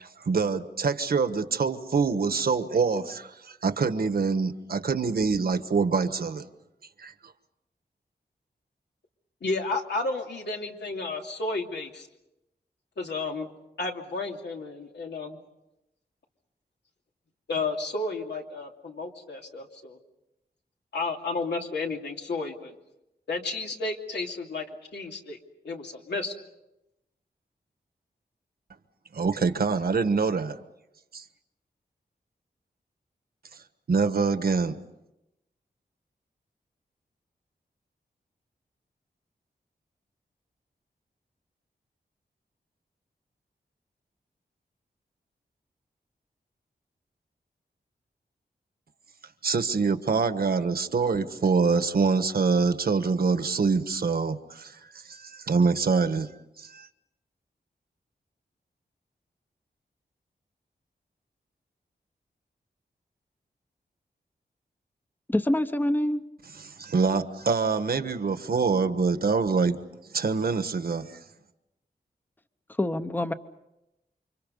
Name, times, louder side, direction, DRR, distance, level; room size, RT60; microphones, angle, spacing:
voice 1, 0.0-6.5 7.0-7.1 29.1-30.6 31.1-31.2 33.9-34.8 49.4-56.3 56.6-56.9 66.6-69.8 70.1-71.1, right 4 dB, 65° right, 10 dB, 1.3 m, -25 dB
voice 2, 9.4-12.1 13.0-13.5 13.8-15.4 17.5-20.0 20.9-22.7 23.3-24.7 24.9-25.4 25.6-26.4, left 3 dB, 90° left, 1 dB, 2.8 m, -32 dB
voice 3, 65.3-66.2 72.8-73.3, left 1 dB, 10° left, 10 dB, 0.8 m, -25 dB
29.0 x 25.5 x 5.5 m, 0.91 s
wide cardioid pair, 140°, 17 cm